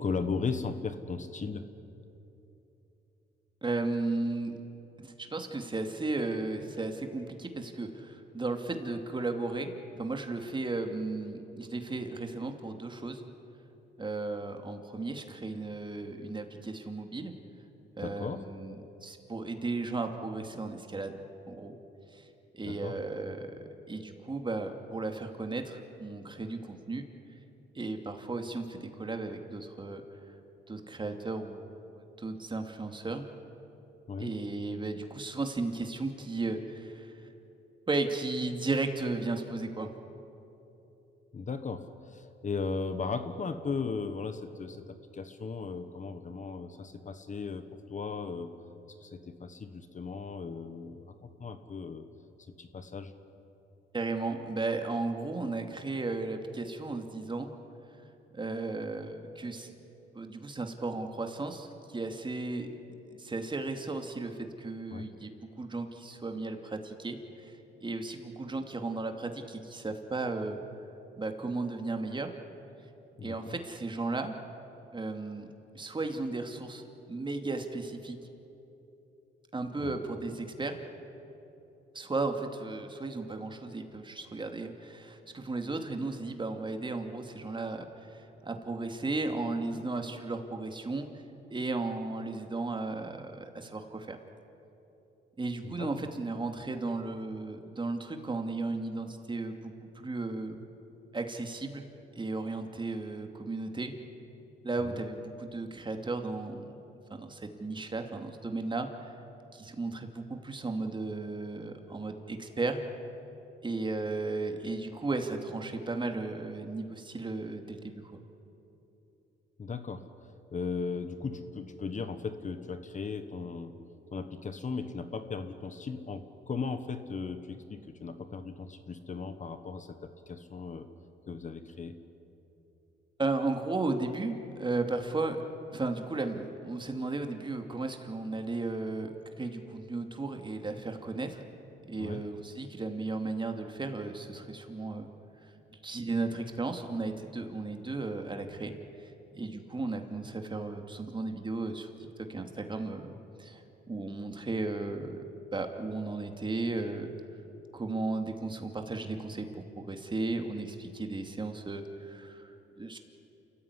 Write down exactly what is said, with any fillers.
Collaborer sans perdre ton style? Hem, je pense que c'est assez, heu, c'est assez compliqué parce que dans le fait de collaborer, enfin moi je le fais, hem, je l'ai fait récemment pour deux choses. Heu, en premier je crée une, heu, une application mobile, D'accord. hem, c'est pour aider les gens à progresser en escalade, en gros et D'accord. heu et du coup, bah, pour la faire connaître, on crée du contenu et parfois aussi on fait des collabs avec d'autres, heu, d'autres créateurs ou d'autres influenceurs Oui. et bah, du coup souvent c'est une question qui, heu, ouais qui direct, heu, vient se poser quoi. D'accord et heu, bah, raconte-moi un peu, heu, voilà cette cette application, heu, comment vraiment, heu, ça s'est passé, heu, pour toi, heu? Est-ce que ça a été facile justement, heu? Raconte-moi un peu, heu, ces petits passages. Carrément. Beh, en gros, on a créé, heu, l'application en se disant, heu, que c bah, du coup, c'est un sport en croissance qui est assez c'est assez récent aussi le fait qu'il Ouais. y ait beaucoup de gens qui se soient mis à le pratiquer et aussi beaucoup de gens qui rentrent dans la pratique et qui savent pas, heu, bah, comment devenir meilleurs et en D'accord. fait, ces gens-là, hem, soit ils ont des ressources méga spécifiques un peu, heu, Ouais. pour des experts soit en fait, heu, soit ils ont pas grand-chose et ils peuvent juste regarder ce que font les autres et nous on s'est dit: «Bah, on va aider en gros ces gens-là à à progresser en les aidant à suivre leur progression et en les aidant à à savoir quoi faire». Et du coup, nous en fait, D'accord. on est rentrés dans le dans le truc en ayant une identité, heu, beaucoup plus, heu, accessible et orientée, heu, communauté. Là où tu avais beaucoup de créateurs dans enfin dans cette niche-là, enfin dans ce domaine-là, qui se montraient beaucoup plus en mode, heu, en mode expert et heu et du coup, ouais, ça tranchait pas mal, heu, niveau style, heu, dès le début, quoi. D'accord. Heu, du coup, tu peux tu peux dire, en fait, que tu as créé ton ton application, mais tu n'as pas perdu ton style. En comment, en fait, heu, tu expliques que tu n'as pas perdu ton style, justement, par rapport à cette application, heu, que vous avez créée? Heu, en gros, au début, heu, parfois enfin, du coup, là, mmh, on s'est demandé au début, heu, comment est-ce qu'on allait, heu, créer du contenu autour et la faire connaître et Ouais. heu, on s'est dit que la meilleure manière de le faire, heu, ce serait sûrement, heu, d'utiliser notre expérience. On a été deux on est deux heu, à la créer et du coup, on a commencé à faire, heu, tout simplement des vidéos, heu, sur TikTok et Instagram, heu, où on montrait, heu, bah, où on en était, heu, comment des conse on partageait des conseils pour progresser, on expliquait des séances, heu, heu, ch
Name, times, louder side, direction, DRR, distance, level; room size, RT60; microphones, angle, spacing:
voice 1, 0.0-1.7 18.0-18.4 22.7-22.9 34.1-34.3 41.3-48.5 49.0-51.1 51.4-52.1 52.6-53.1 64.9-65.1 73.2-73.6 79.8-80.0 95.6-96.1 104.8-105.0 119.6-120.1 120.5-123.7 124.1-130.9 131.3-132.0 142.0-142.2, left 4 dB, 40° left, 9 dB, 1.4 m, -37 dB
voice 2, 3.6-4.6 5.0-13.3 14.0-17.3 18.0-18.7 19.0-21.1 21.5-21.8 22.1-22.3 22.5-27.0 27.7-30.0 30.7-31.6 32.2-33.3 34.2-37.2 37.9-39.9 53.9-57.5 58.3-59.7 60.1-62.7 63.1-65.3 65.6-67.5 67.8-70.6 71.2-72.3 73.2-74.3 74.9-75.5 75.7-78.2 79.5-80.8 81.9-91.1 91.5-94.2 95.4-100.6 101.1-101.8 102.1-103.9 104.6-106.7 107.1-109.1 109.5-112.8 113.6-118.2 133.2-135.4 135.7-141.4 141.8-145.1 145.8-155.2 155.5-157.1 157.7-163.0, right 3 dB, 25° right, 5 dB, 2.6 m, -35 dB
29.0 x 14.5 x 9.9 m, 3.0 s
cardioid pair, 90°, 20 cm